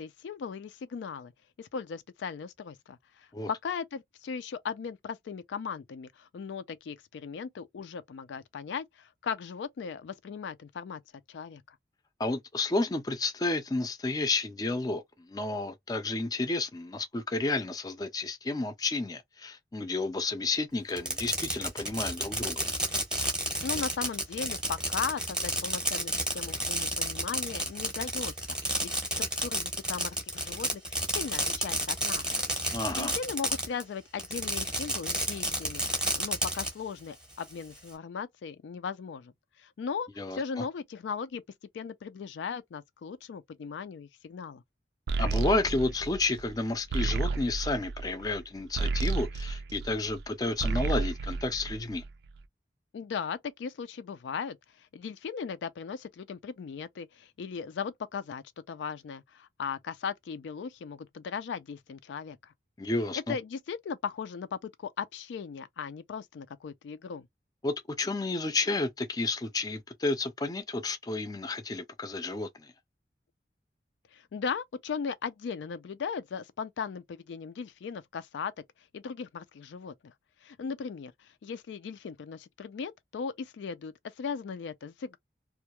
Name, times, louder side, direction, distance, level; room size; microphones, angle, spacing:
voice 1, 0.0-1.3 1.6-11.0 11.3-11.6 23.6-28.9 29.2-32.4 32.9-39.3 39.6-41.4 41.7-44.6 52.9-62.4 63.1-67.3 74.1-78.5 78.9-80.1 80.4-85.2, left 6 dB, 90° left, 0.3 m, -38 dB
voice 2, 12.2-15.0 15.3-22.7 32.7-33.2 40.2-40.7 45.2-52.0 62.8-63.4 67.6-72.7, left 2 dB, 20° left, 0.4 m, -31 dB
Fireworks, 20.9-33.8 34.2-36.7, right 1 dB, 5° right, 0.7 m, -31 dB
Krucifix Productions they are coming, 45.1-50.2 50.5-52.3, right 4 dB, 70° right, 0.3 m, -32 dB
2.2 x 2.0 x 2.8 m
head